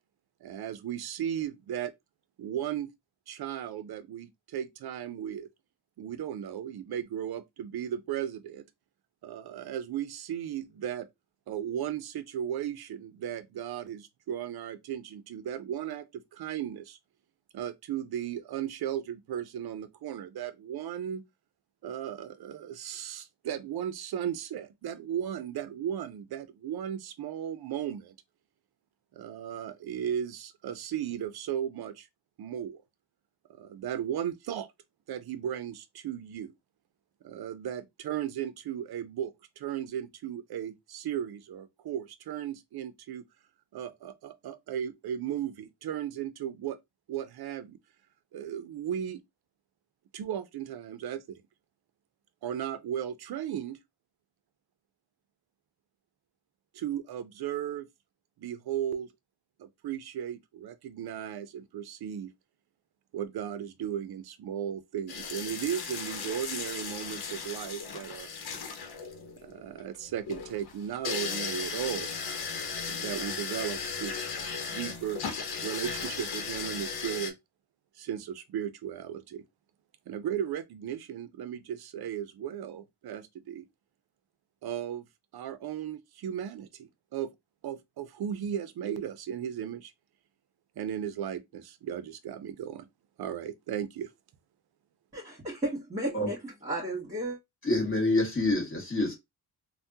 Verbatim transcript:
As we see that one child that we take time with, we don't know, he may grow up to be the president. Uh, as we see that uh, one situation that God is drawing our attention to, that one act of kindness uh, to the unsheltered person on the corner, that one, uh, that one sunset, that one, that one, that one small moment uh, is a seed of so much more. Uh, that one thought that he brings to you, uh, that turns into a book, turns into a series or a course, turns into uh, a, a, a, a movie, turns into what, what have you. Uh, we, too oftentimes, I think, are not well trained to observe, behold, appreciate, recognize, and perceive what God is doing in small things. And it is in these ordinary moments of life that are, uh, at Second Take, not ordinary at all, that we develop this deeper relationship with Him and this greater sense of spirituality. And a greater recognition, let me just say as well, Pastor D, of our own humanity, of, of, of who He has made us in His image and in His likeness. Y'all just got me going. All right. Thank you. Man, um, God is good. Yes, man. Yes, He is. Yes, He is.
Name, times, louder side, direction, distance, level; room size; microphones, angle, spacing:
voice 1, 0.4-1.9 2.4-2.9 3.3-5.5 6.0-8.6 9.2-11.1 11.5-17.0 17.5-21.2 21.8-28.1 29.1-32.1 32.4-32.8 33.5-34.7 35.1-36.5 37.2-43.2 43.7-46.8 47.1-47.8 48.3-49.2 50.1-51.4 52.4-53.8 56.7-57.9 58.4-59.1 59.6-62.3 63.1-68.3 69.4-72.1 72.9-74.2 74.7-75.2 75.6-77.4 78.0-79.4 80.1-83.6 84.6-85.0 85.3-87.3 87.6-89.9 90.8-92.9 93.2-94.1, right 9 dB, 70° right, 0.6 m, -36 dB
sound 1, 65.1-77.3, left 5 dB, 70° left, 0.9 m, -36 dB
voice 2, 95.1-97.4, right 1 dB, 20° right, 1.7 m, -34 dB
voice 3, 97.6-99.2, left 2 dB, 30° left, 1.9 m, -27 dB
3.4 x 2.2 x 2.7 m
cardioid pair, 85°, 39 cm